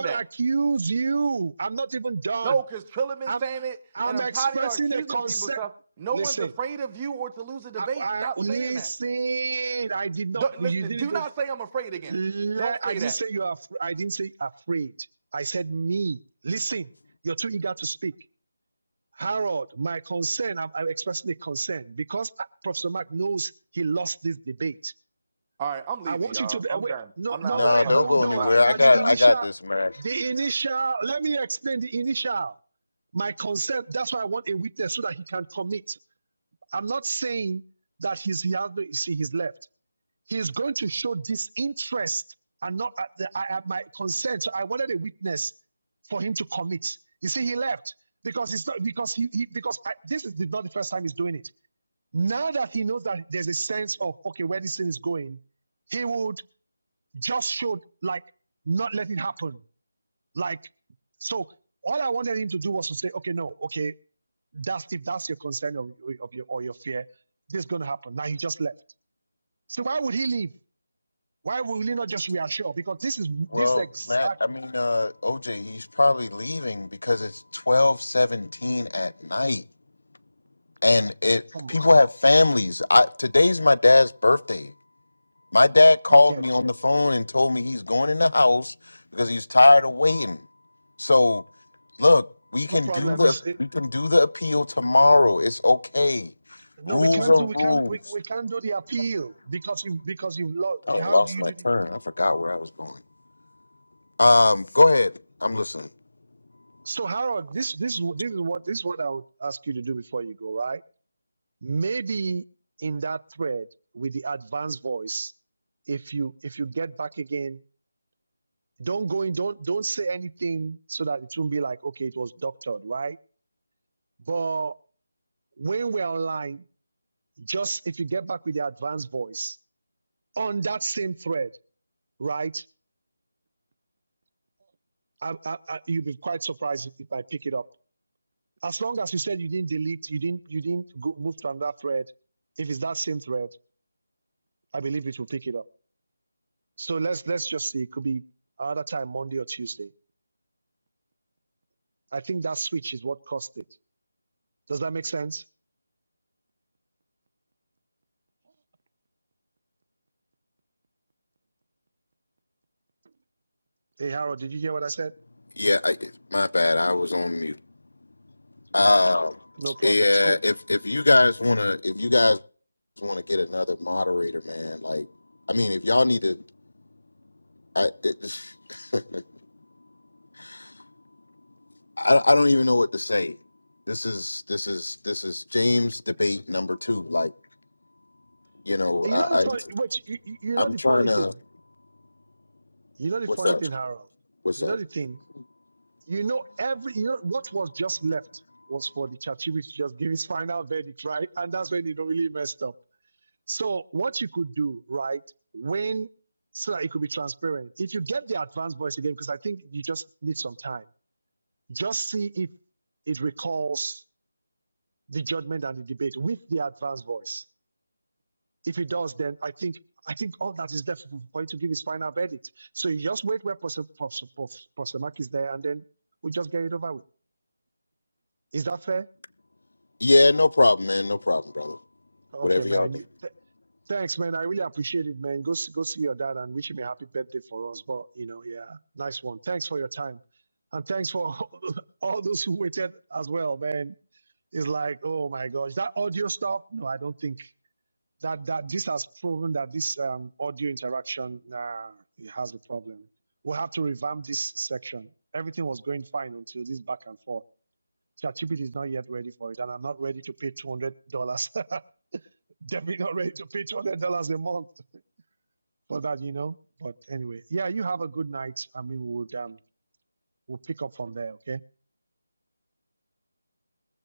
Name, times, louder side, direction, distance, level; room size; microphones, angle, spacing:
voice 1, 0.0-2.6 3.3-3.4 3.9-5.6 6.1-6.5 7.8-11.2 12.1-15.1 15.3-16.9 17.2-18.1 19.2-24.9 26.1-29.5 30.0-32.5 33.1-36.0 36.7-37.6 38.0-39.5 40.3-42.2 42.6-45.5 46.1-47.0 47.2-47.9 48.2-51.4 52.1-55.4 55.9-56.4 57.1-58.2 58.7-59.6 60.3-60.6 61.2-61.5 61.8-63.9 64.5-67.1 67.5-68.7 69.7-70.5 71.4-74.4 81.5-81.7 86.1-86.4 92.7-93.5 96.8-101.5 106.8-110.8 111.6-112.4 112.8-113.7 113.9-115.3 115.9-117.6 118.8-123.2 124.3-124.8 125.6-126.6 127.4-129.6 130.3-131.5 132.2-132.7 135.2-137.6 138.6-142.1 142.6-143.5 144.7-145.6 146.8-148.2 148.6-149.9 152.1-153.6 154.7-155.4 164.0-165.1 169.6-170.4 189.0-191.3 193.0-194.0 194.6-195.2 196.1-198.2 198.7-202.7 203.5-205.2 205.5-206.1 206.5-210.9 211.7-212.5 213.1-214.0 215.1-217.4 218.6-225.8 226.2-227.0 228.5-229.1 232.3-233.0 233.9-240.2 240.7-243.9 244.5-247.5 248.2-253.1 253.4-257.4 258.2-261.8 262.1-262.2 262.6-264.7 265.9-269.6 270.5-271.6, right 4 dB, 50° right, 0.5 m, -29 dB
voice 2, 2.4-3.8 4.1-5.7 6.0-8.9 10.3-12.1 12.6-13.2 25.6-28.6, right 7 dB, 25° right, 1.0 m, -31 dB
voice 3, 27.5-30.0 73.5-73.8 74.1-79.6 80.8-81.4 81.7-84.7 85.5-90.4 91.0-91.4 92.0-92.3 92.5-96.3 96.9-97.9 100.9-103.0 104.2-105.9 165.6-167.6 168.7-169.4 169.7-172.4 173.0-175.1 175.5-176.4 177.7-179.2 180.4-180.7 182.0-183.4 183.9-187.3 188.7-189.6 190.6-191.3 193.3-193.6 194.4-194.8 230.0-231.8 232.4-232.9, left 2 dB, 75° left, 0.5 m, -21 dB
22.0 x 7.6 x 3.9 m
figure-of-eight pair, 165°, 0 cm